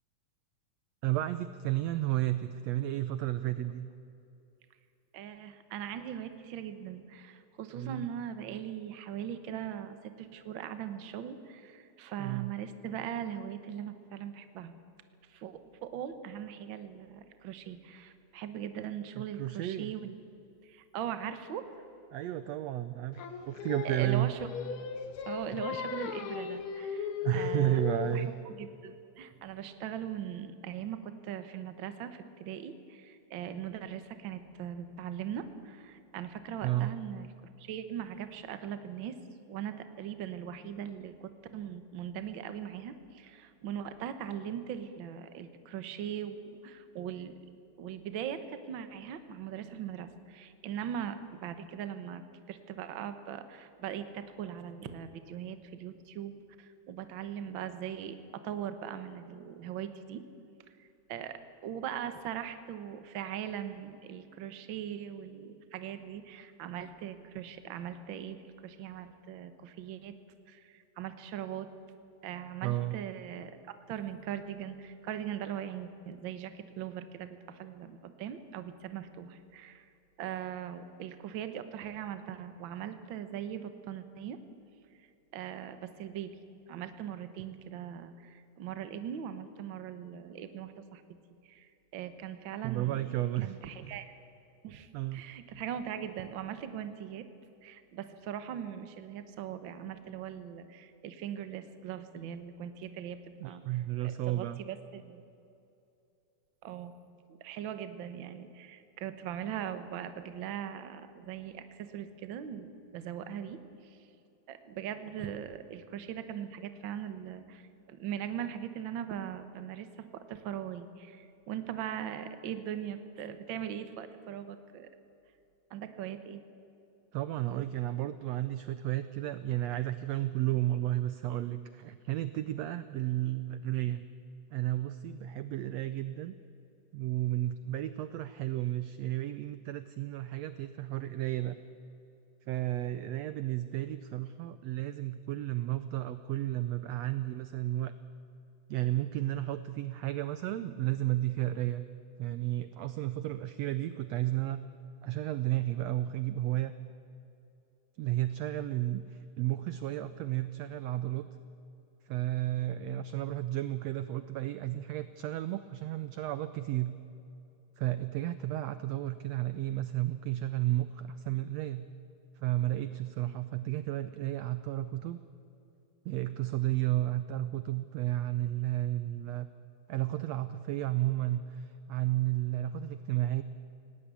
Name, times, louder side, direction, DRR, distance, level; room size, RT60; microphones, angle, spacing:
voice 1, 1.0-3.9 7.7-8.1 12.2-12.5 19.2-19.9 22.1-24.3 27.2-28.3 36.6-36.9 72.6-73.0 92.6-94.0 94.9-95.3 103.4-104.6 127.1-134.0 134.5-136.4 136.9-141.6 142.5-147.9 148.7-151.8 152.2-154.6 155.0-156.7 158.0-161.3 162.0-166.9 167.8-171.9 172.4-175.2 176.0-179.5 179.9-183.4, right 14 dB, 75° right, 12 dB, 1.6 m, -32 dB
voice 2, 5.1-14.7 15.3-20.1 20.6-21.6 23.8-24.5 25.3-27.8 28.1-37.3 37.6-39.2 39.5-47.3 47.8-52.2 52.5-60.2 60.8-70.1 70.5-71.7 72.2-73.6 73.9-79.9 80.2-84.4 85.0-86.4 86.7-91.0 91.4-93.1 93.4-94.1 94.6-97.2 97.6-103.8 104.3-105.2 106.6-106.9 107.3-114.1 114.5-124.9 125.7-126.4, right 9 dB, 60° right, 10 dB, 1.4 m, -40 dB
Singing, 23.2-28.4, left 7 dB, 60° left, 1.7 m, -37 dB
19.0 x 18.0 x 8.4 m, 2.7 s
omnidirectional pair, 3.5 m